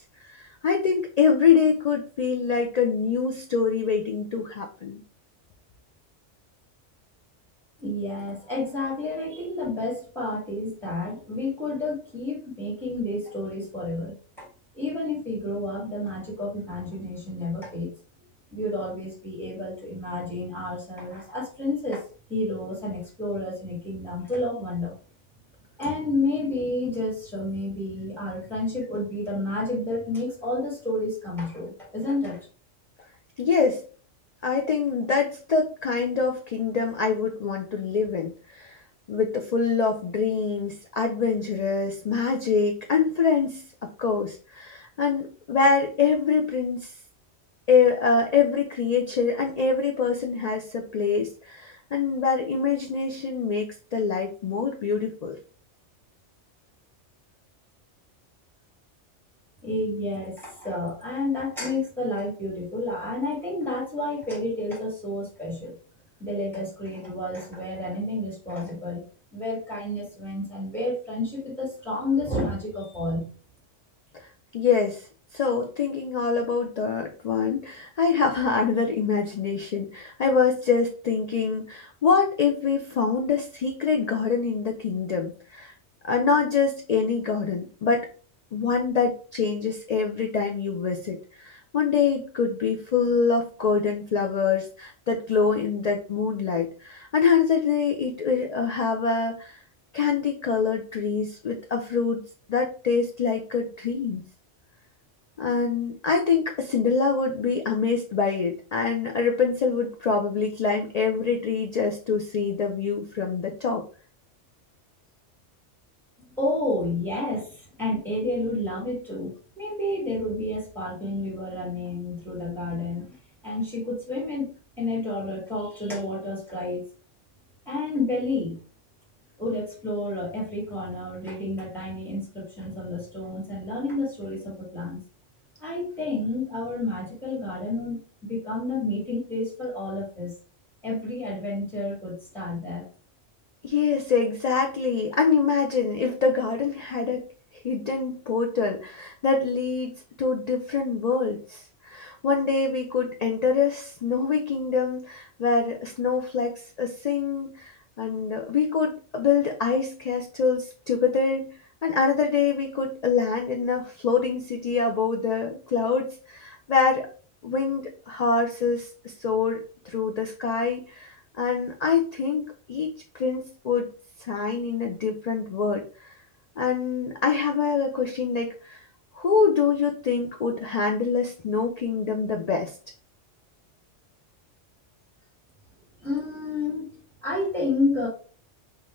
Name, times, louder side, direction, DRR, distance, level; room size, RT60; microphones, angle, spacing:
voice 1, 0.2-5.0 33.4-33.8 34.4-38.8 39.1-46.9 47.7-55.4 74.1-75.1 75.3-85.7 86.0-88.1 88.5-99.6 99.9-102.2 102.5-104.2 105.4-113.8 143.6-147.2 147.6-161.5 161.8-167.1 167.4-169.6 169.8-172.4 172.7-173.9 174.2-176.1 176.6-178.9 179.1-182.7, left 5 dB, 70° left, 3 dB, 0.4 m, -25 dB
voice 2, 7.8-14.5 14.7-18.0 18.5-22.0 22.3-24.9 25.8-32.4 59.6-65.8 66.2-69.0 69.3-73.3 116.2-123.2 123.4-126.8 127.6-128.6 129.4-135.0 135.6-138.0 138.3-140.3 140.8-142.9 186.0-188.1, left 2 dB, ahead, -4 dB, 1.5 m, -30 dB
3.7 x 2.6 x 3.0 m, 0.39 s
omnidirectional pair, 1.2 m